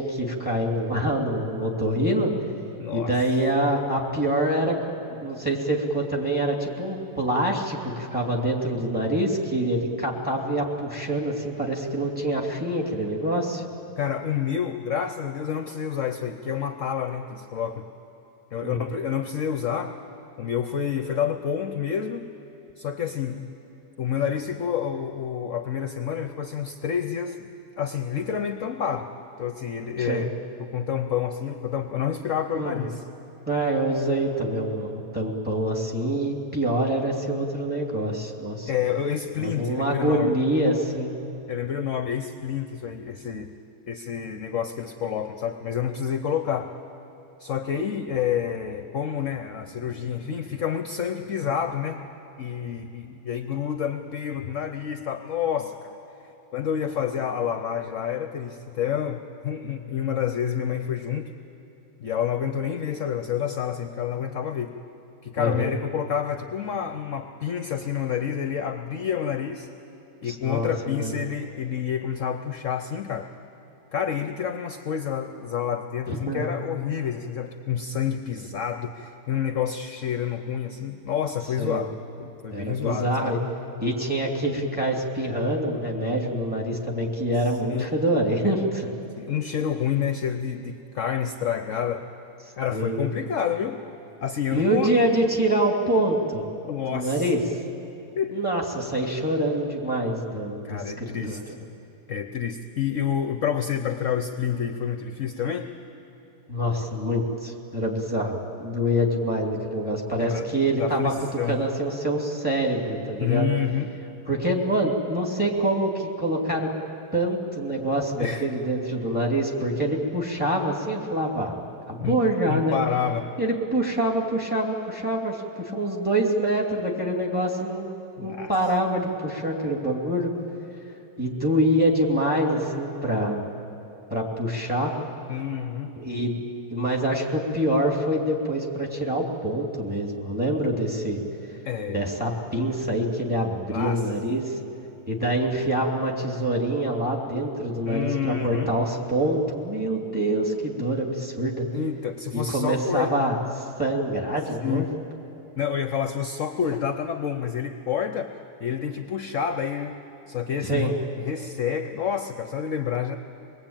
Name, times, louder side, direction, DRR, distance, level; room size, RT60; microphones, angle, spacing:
voice 1, 0.0-2.3 2.9-4.8 5.2-13.6 18.6-18.8 30.0-30.2 32.5-32.9 33.5-38.7 39.4-41.1 65.4-65.7 70.2-71.2 76.1-76.5 81.6-81.8 82.5-83.4 83.8-88.9 92.7-93.1 94.5-96.5 96.9-97.6 98.3-101.4 106.5-111.1 111.5-113.5 114.3-116.7 117.1-121.6 121.9-122.8 123.4-127.9 128.2-130.3 131.2-133.5 134.1-134.9 136.0-136.4 136.7-141.2 141.9-144.6 145.1-151.7 152.3-154.9 160.6-160.9, right 1 dB, 5° right, -1 dB, 2.8 m, -25 dB
voice 2, 2.8-3.2 14.0-17.8 18.5-20.0 20.4-22.2 22.8-23.5 24.0-27.5 27.8-29.1 29.4-30.3 30.7-33.1 38.7-40.3 41.5-43.5 43.9-46.7 47.4-52.0 52.4-56.0 56.2-61.3 62.0-64.7 65.2-69.7 70.2-73.3 73.9-83.4 87.6-87.9 89.2-92.1 92.6-93.8 94.2-94.9 96.6-97.3 98.2-98.3 100.6-101.6 102.1-105.7 110.2-110.5 110.8-111.6 113.2-113.9 118.2-118.4 122.0-122.2 122.5-123.3 128.2-128.5 135.3-135.9 141.6-142.0 143.7-144.0 147.8-148.7 151.7-153.1 154.6-154.9 155.6-158.3 158.6-160.0 160.3-163.2, left 8 dB, 55° left, 7 dB, 1.0 m, -28 dB
24.0 x 21.0 x 8.9 m, 3.0 s
omnidirectional pair, 1.8 m